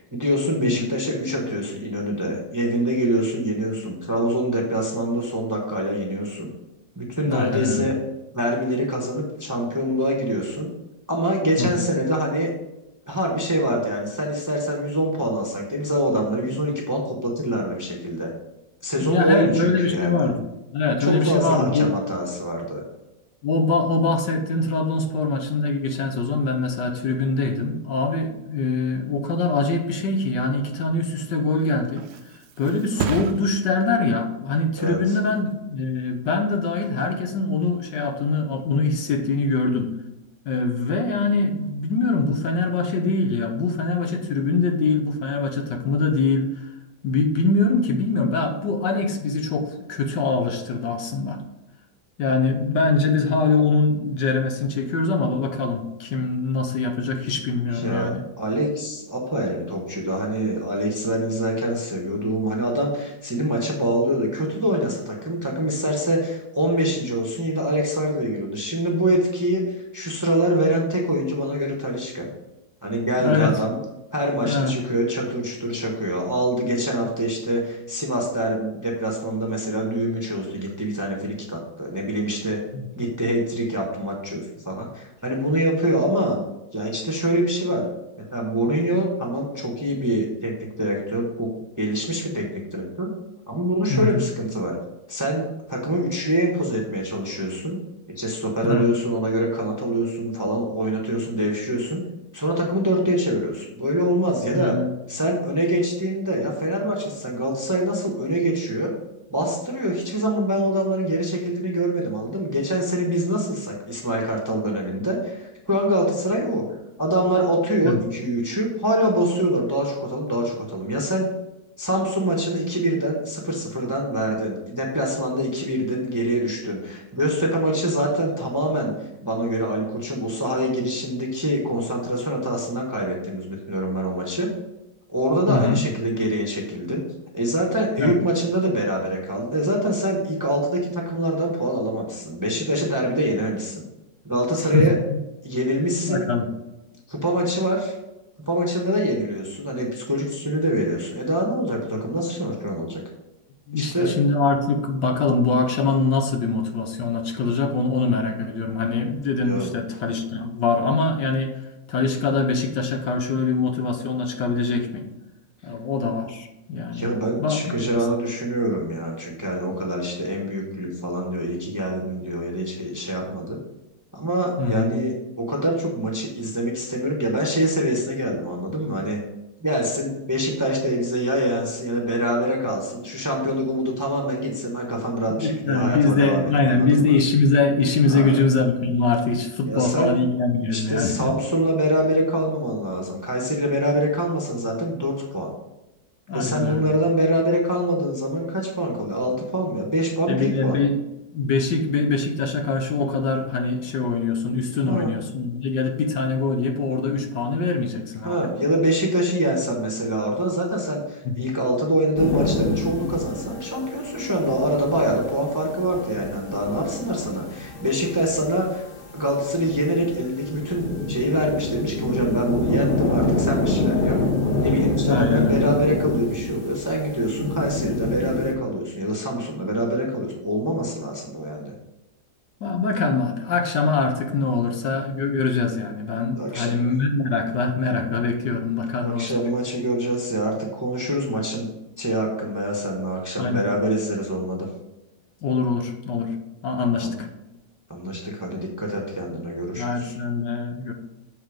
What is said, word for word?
Gidiyorsun Beşiktaş'a üç atıyorsun İnönü'de. Evinde geliyorsun yeniyorsun. Trabzon deplasmanında son dakikayla yeniyorsun. Bütün Aynen öyle. neredeyse derbileri kazanıp şampiyonluğa gidiyorsun. Ama Hı geçen hı. sene de hani harbi bir şey vardı yani. Sen istersen yüz on puan alsak da biz o adamları yüz on iki puan toplatırlardı bir şekilde. Sezon Ya bu oydu evet öyle bir çünkü şey yani. vardı. Evet öyle bir Çok şey fazla vardı. hakem O hatası vardı. O, ba- o bahsettiğin Trabzonspor maçında geçen sezon ben mesela tribündeydim. Abi e, o kadar acayip bir şey ki yani iki tane üst üste gol geldi. Böyle bir soğuk duş derler ya. Hani tribünde Evet. ben e, ben de dahil herkesin onu şey yaptığını, onu hissettiğini gördüm. E, ve yani bilmiyorum bu Fenerbahçe değil ya. Bu Fenerbahçe tribünde de değil, bu Fenerbahçe takımı da değil. Bi- bilmiyorum ki bilmiyorum. Ben, bu Alex bizi çok kötü alıştırdı aslında. Yani bence biz hala onun ceremesini çekiyoruz ama bakalım kim nasıl yapacak hiç bilmiyorum yani. Ya Alex apayrı bir topçuydu. Hani Alex'i ben izlerken seviyordum. Hani adam seni maça bağlıyordu. Kötü de oynasa takım. Takım isterse on beşinci olsun yine de Alex Harder'e giriyordu. Şimdi bu etkiyi şu sıralar veren tek oyuncu bana göre Talisca. Hani geldi Evet, adam her maçta evet. çıkıyor. Çatır çutur çakıyor. Aldı geçen hafta işte Sivas der deplasmanında mesela düğümü çözdü. Gitti bir tane frikik attı. Ne bileyim işte gitti hat-trick yaptı maç çözdü falan. Hani bunu yapıyor ama ya işte şöyle bir şey var. Mesela Mourinho tamam çok iyi bir teknik direktör. Bu gelişmiş bir teknik direktör. Ama bunun Hı şöyle bir hı. sıkıntı var. Sen takımı üçlüye empoze etmeye çalışıyorsun. İşte stoper Evet. alıyorsun, ona göre kanat alıyorsun falan oynatıyorsun, devşiriyorsun. Sonra takımı dörtlüye çeviriyorsun. Böyle olmaz. Ya da Yani, sen öne geçtiğinde ya Fenerbahçe sen Galatasaray nasıl öne geçiyor? Bastırıyor. Hiçbir zaman ben o adamların geri çekildiğini görmedim anladın mı? Geçen sene biz nasılsak İsmail Kartal döneminde şu an Galatasaray o. Adamlar atıyor evet. ikiyi üçü hala basıyorlar. Daha çok atalım daha çok atalım. Ya sen Samsun maçını iki birden sıfır sıfırdan verdin. Deplasmanda iki birden geriye düştün. Göztepe maçı zaten tamamen bana göre Ali Koç'un o sahaya girişindeki konsantrasyon hatasından kaybettiğimizi düşünüyorum ben o maçı. Orada Hı da aynı hı. şekilde geriye çekildin. E zaten Eyüp Evet. maçında da berabere kaldın. E zaten sen ilk altıdaki takımlardan puan alamamışsın. Beşiktaş'ı derbide yenememişsin. Galatasaray'a yenilmişsin. Bakalım. Kupa maçı var. Kupa maçında da yeniliyorsun. Hani psikolojik üstünlüğü de veriyorsun. E daha ne olacak bu takım? Nasıl şampiyon olacak? İşte İşte şimdi artık bakalım bu akşama nasıl bir motivasyonla çıkılacak onu, onu merak ediyorum. Hani dedin ya işte Talisca var ama yani Talisca da Beşiktaş'a karşı öyle bir motivasyonla çıkabilecek mi? Ya o da var. Yani Ya ben bakacağız. çıkacağını düşünüyorum ya. Çünkü yani o kadar işte en büyük kulüp falan diyor. İyi ki geldin diyor ya da hiç şey, şey yapmadı. Hı Ama hı. yani o kadar çok maçı izlemek istemiyorum. Ya ben şey seviyesine geldim anladın mı? Hani gelsin Beşiktaş da bize ya yensin ya da berabere kalsın. Şu şampiyonluk umudu tamamen gitsin. Ben kafam rahat bir şekilde Yani biz hayatıma devam de edeyim aynen anladın biz de mı? işimize işimize gücümüze bakalım artık hiç Ya futbol falan sen ilgilenmiyoruz işte yani. Samsun'la berabere kalmaman lazım. Kayseri'yle berabere kalmasın zaten dört puan. E Aynen sen öyle. bunlardan berabere kalmadığın zaman kaç puan kalıyor? Altı puan mı ya? beş puan E bir tek de var. Be- Beşik Be- Beşiktaş'a karşı o kadar hani şey oynuyorsun, üstün Ha. oynuyorsun. Bir de gelip bir tane gol yiyip orada üç puanı vermeyeceksin abi. Ha. Ya da Beşiktaş'ı yensen mesela orada. Zaten sen ilk altıda oynadığın maçların çoğunu kazansan şampiyonsun şu anda. Arada bayağı bir puan farkı vardı yani. Yani daha ne yapsınlar sana? Beşiktaş sana Galatasaray'ı yenerek elindeki bütün şeyi vermiş. Demiş ki hocam ben bunu yendim artık sen bir şeyler yap. Ne bileyim işte Aynen onlar öyle. berabere kalıyor bir şey oluyor. Sen gidiyorsun Kayseri'de berabere kalıyorsun ya da Samsun'da berabere kalıyorsun. Olmaması lazım o yani. Ba- Bakalım abi. Akşama artık ne olursa gö- göreceğiz yani. Ben hani Akşam merakla merakla bekliyorum. Bakalım ne olacak. Akşam maçı göreceğiz ya. Artık konuşuruz maçın şeyi hakkında ya seninle akşam. Aynen. Beraber izleriz olmadı. Olur olur olur. A- Anlaştık. Tamam. Anlaştık. Hadi dikkat et kendine. Yani Görüşürüz. sen de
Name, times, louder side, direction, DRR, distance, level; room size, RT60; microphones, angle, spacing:
voice 1, 0.0-6.5 7.0-7.9 8.3-10.7 11.1-12.5 13.1-18.3 18.8-20.3 21.0-22.8 34.8-35.0 57.7-72.3 72.8-73.8 74.1-82.6 82.9-86.4 86.7-87.9 88.3-93.1 93.5-94.8 95.1-97.8 98.2-102.1 102.3-104.7 105.1-108.9 109.3-116.6 117.0-121.3 121.8-128.9 129.2-134.5 135.1-137.0 137.3-143.8 144.2-145.0 145.4-146.3 147.1-147.9 148.5-153.0 153.7-154.1 157.5-157.6 159.4-159.7 166.9-173.6 174.1-179.2 179.6-187.2 188.1-188.4 189.7-190.1 190.7-195.5 196.3-200.8 204.8-205.1 208.2-218.8 219.1-224.2 224.6-231.7 236.4-236.7 239.0-241.7 242.0-244.7 247.0-247.2 247.9-250.1, right 1 dB, 15° right, -1 dB, 0.8 m, -24 dB
voice 2, 7.2-7.8 11.6-11.8 19.0-20.5 20.7-21.9 23.4-32.0 32.6-39.9 40.5-46.7 47.0-51.4 52.2-58.2 73.2-73.6 74.4-74.7 82.7-82.9 93.9-94.2 98.6-98.9 104.5-104.9 117.8-118.0 135.5-135.8 138.0-138.1 144.7-145.2 146.0-146.5 153.7-161.6 161.9-165.1 165.6-167.1 167.4-168.1 174.6-174.9 185.4-191.3 196.3-196.9 200.3-201.0 201.3-208.5 211.2-211.5 225.0-225.6 232.6-239.4 243.4-243.7 245.4-246.4 246.6-247.3 249.8-250.9, left 4 dB, 75° left, 5 dB, 1.5 m, -23 dB
Thump thud, 31.4-38.9 39.3-39.7, right 6 dB, 90° right, 1.3 m, -36 dB
sound 1, 212.2-228.5, left 2 dB, 40° left, 0.9 m, -27 dB
7.5 x 3.8 x 5.0 m, 0.96 s
omnidirectional pair, 2.0 m